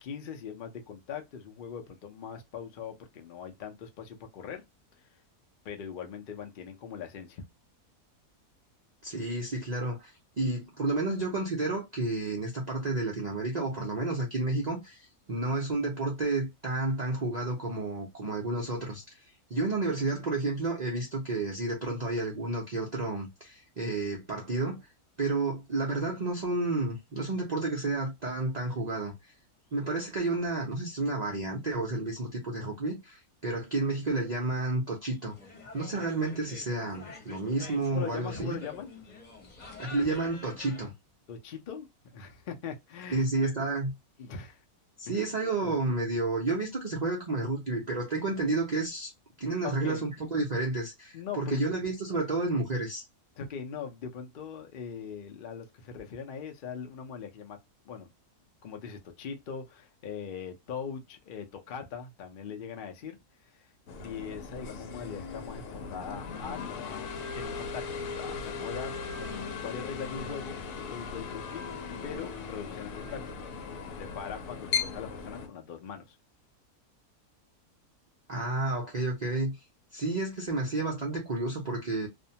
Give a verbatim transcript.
quince si es más de contacto, es un juego de pronto más pausado porque no hay tanto espacio para correr, pero igualmente mantienen como la esencia. Sí, sí, claro. Y por lo menos yo considero que en esta parte de Latinoamérica, o por lo menos aquí en México, no es un deporte tan, tan jugado como, como algunos otros. Yo en la universidad, por ejemplo, he visto que sí, de pronto hay alguno que otro eh, partido, pero la verdad no son, no es un deporte que sea tan, tan jugado. Me parece que hay una, no sé si es una variante o es el mismo tipo de rugby, pero aquí en México le llaman tochito. No sé realmente si sea lo mismo ¿Cómo lo o algo llaman? ¿Cómo lo así. llaman? Aquí le llaman tochito. ¿Tochito? Sí, sí, está. Sí, es algo medio. Yo he visto que se juega como el rugby, pero tengo entendido que es. Tienen las Ok, reglas un poco diferentes. no, Porque yo lo he porque visto sobre todo en mujeres. ok, no, de pronto eh, a los que se refieren ahí es a una modalidad que se llama, bueno, como te dices, tochito, eh, touch, eh, tocata, también le llegan a decir. Y esa, digamos, modalidad está más enfocada a no tener contacto. O sea, se juega con varias reglas del juego, producto del rugby, pero reducción en contacto. Se para cuando se toca a la persona con las dos manos. Ah, ok, ok. Sí, es que se me hacía bastante curioso porque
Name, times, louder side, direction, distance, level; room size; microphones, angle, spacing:
voice 1, 0.0-4.6 5.6-7.4 37.9-38.9 41.3-43.3 44.2-44.6 45.0-45.2 45.6-45.8 49.6-50.0 51.1-51.6 53.4-57.6 57.9-58.1 58.6-63.2 63.4-63.7 64.0-67.1 67.3-70.6 70.9-71.6 72.0-73.2 74.0-76.2, left 7 dB, 70° left, 0.4 m, -41 dB
voice 2, 9.0-24.8 25.2-29.3 29.7-35.3 35.7-38.6 39.8-40.9 43.1-43.9 45.0-49.1 49.4-53.0 78.3-79.6 79.9-82.1, right 2 dB, 55° right, 0.4 m, -31 dB
Small group talking at lunch, 35.2-40.9, left 3 dB, 35° left, 0.8 m, -47 dB
Computer Start Up, 63.9-75.5, left 5 dB, 90° left, 1.1 m, -38 dB
2.6 x 2.1 x 2.7 m
omnidirectional pair, 1.6 m